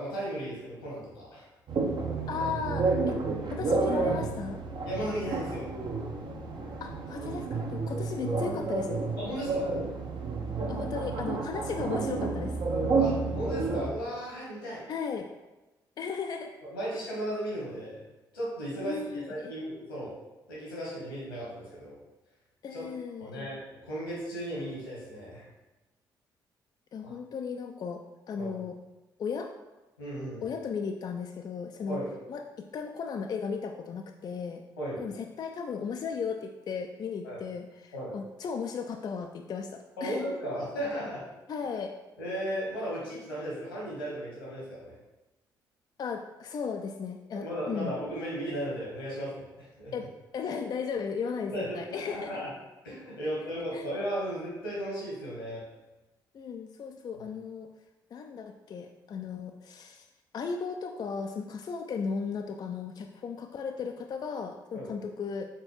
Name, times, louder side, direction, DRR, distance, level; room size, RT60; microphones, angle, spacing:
voice 1, 0.0-1.5 4.8-5.7 9.2-9.7 13.0-14.8 16.6-18.0 18.3-18.9 19.3-20.1 20.5-21.9 22.7-22.9 23.2-25.5 27.0-27.1 28.4-28.5 30.0-30.4 31.9-32.1 34.8-35.0 37.2-37.4 37.9-38.1 40.0-41.2 42.2-44.9 47.3-50.0 51.5-52.5 52.8-55.6 64.7-64.9, equal, 85° left, -5 dB, 1.3 m, -35 dB
sound 1, 1.7-13.9, right 3 dB, 45° right, 0.7 m, -30 dB
voice 2, 2.3-3.2 3.5-4.6 6.8-9.0 10.7-12.6 14.9-15.3 16.0-16.5 18.8-19.5 22.6-23.5 26.9-28.8 29.2-29.5 30.4-32.0 32.3-34.6 35.0-40.3 41.5-41.9 46.0-48.0 49.9-50.1 50.3-52.3 53.4-53.8 56.3-57.7 58.1-60.1 60.3-65.5, left 5 dB, 40° left, 4 dB, 0.3 m, -36 dB
4.3 x 3.8 x 3.2 m, 1.0 s
figure-of-eight pair, 45°, 11 cm